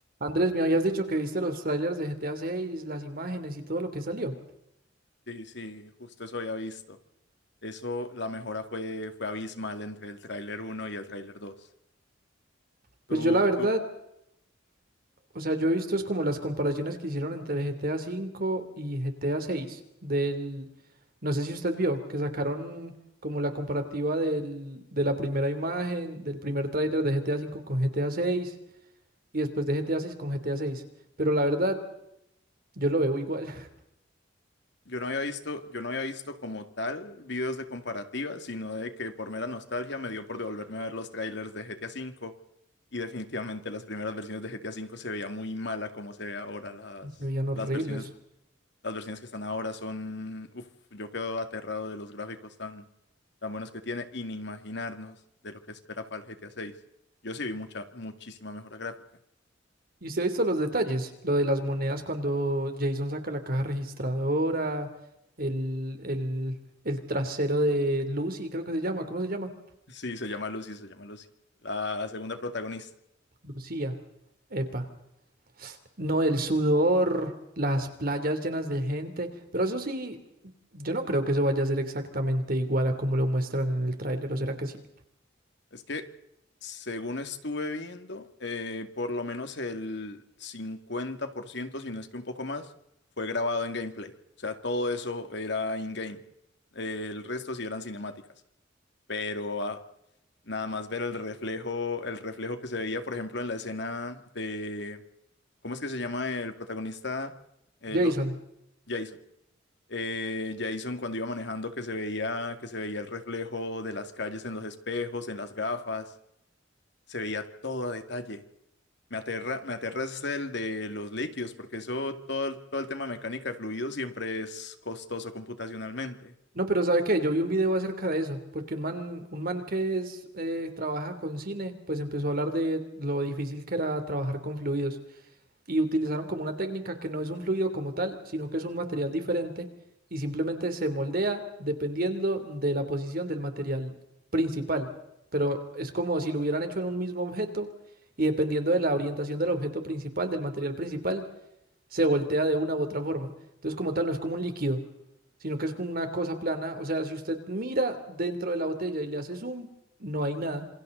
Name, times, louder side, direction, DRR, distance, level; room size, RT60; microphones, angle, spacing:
voice 1, 0.2-4.3 13.1-13.8 15.3-20.7 21.2-22.9 23.2-28.5 29.3-30.8 31.2-31.8 32.8-33.7 47.2-48.0 60.0-64.9 65.4-66.6 66.8-69.5 73.4-74.0 74.5-74.9 75.6-80.2 80.7-84.7 107.9-108.3 126.5-135.0 135.7-139.7 140.1-143.9 144.3-144.9 145.3-147.7 148.2-151.3 151.9-153.3 153.6-154.8 155.4-159.7 160.0-160.7, right 1 dB, 50° right, 7 dB, 3.2 m, -28 dB
voice 2, 5.3-7.0 7.6-11.5 13.1-13.7 34.9-42.3 42.9-47.1 47.5-48.0 48.8-50.6 50.9-52.9 53.4-55.2 55.4-56.7 57.2-58.9 69.9-71.2 71.6-72.9 85.7-86.1 86.6-92.7 93.2-94.1 94.4-96.2 96.7-98.1 99.1-99.8 100.5-105.0 105.6-107.3 107.8-108.1 108.9-109.2 109.9-116.1 117.1-118.4 119.1-126.3, left 2 dB, 65° left, 7 dB, 2.3 m, -34 dB
27.5 x 27.0 x 4.0 m, 0.80 s
head